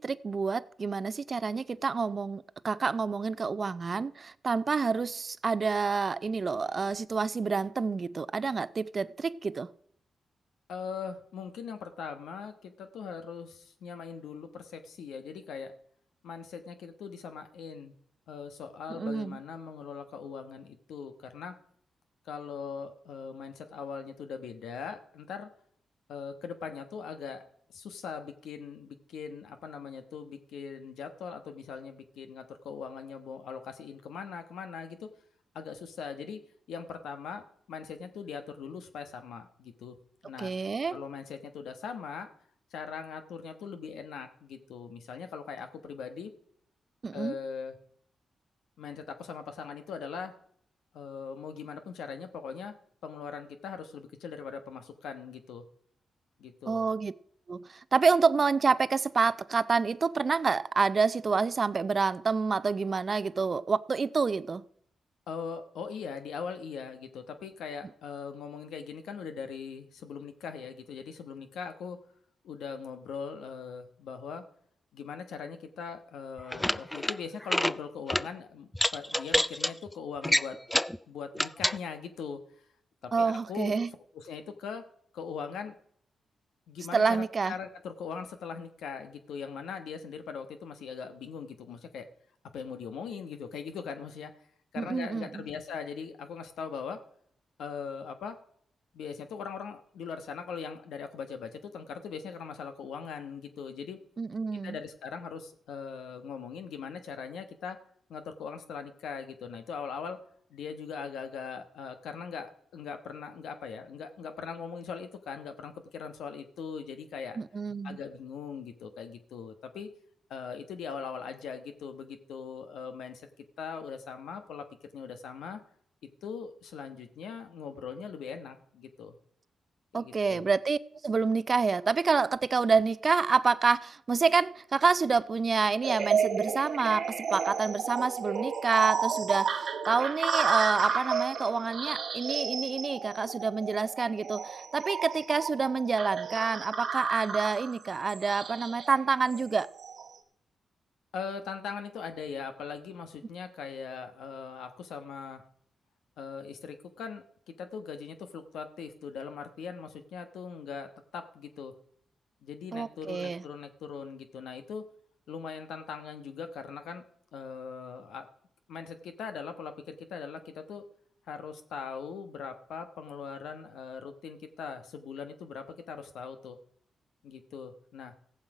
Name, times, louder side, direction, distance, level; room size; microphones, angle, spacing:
voice 1, 0.0-9.7 18.9-19.4 40.4-40.9 47.0-47.4 56.7-57.1 57.5-57.6 57.9-64.6 83.1-83.9 86.9-87.5 94.8-95.3 104.2-104.8 117.4-118.0 129.9-130.8 131.0-149.7 162.7-163.4, right 5 dB, 50° right, 0.5 m, -28 dB
voice 2, 10.7-15.7 16.2-18.0 18.3-21.5 22.2-25.5 26.1-27.4 27.7-35.1 35.5-36.4 36.7-40.0 40.2-40.5 40.9-42.3 42.7-46.3 47.1-47.8 48.8-50.3 50.9-52.7 53.0-55.6 56.4-56.8 65.3-72.0 72.4-74.4 74.9-80.6 81.1-82.4 83.0-83.8 84.1-84.8 85.1-85.7 86.7-92.1 92.5-94.3 94.7-97.0 97.6-98.4 98.9-104.0 104.5-107.8 108.1-110.2 110.5-117.4 117.8-119.9 120.3-123.3 123.6-124.7 124.9-125.6 126.2-129.2 129.9-130.5 151.1-155.4 156.2-161.7 162.4-164.8 165.3-167.0 167.3-168.3 168.7-170.8 171.3-176.6 177.2-178.1, left 6 dB, 85° left, 1.1 m, -40 dB
sound 1, 76.4-77.2 77.4-77.8 78.1-78.3 78.7-79.7 80.2-81.0 81.3-81.8, left 1 dB, 10° left, 0.4 m, -27 dB
sound 2, 135.8-150.1, right 6 dB, 70° right, 1.1 m, -32 dB
15.5 x 7.4 x 5.0 m
supercardioid pair, 50°, 0 cm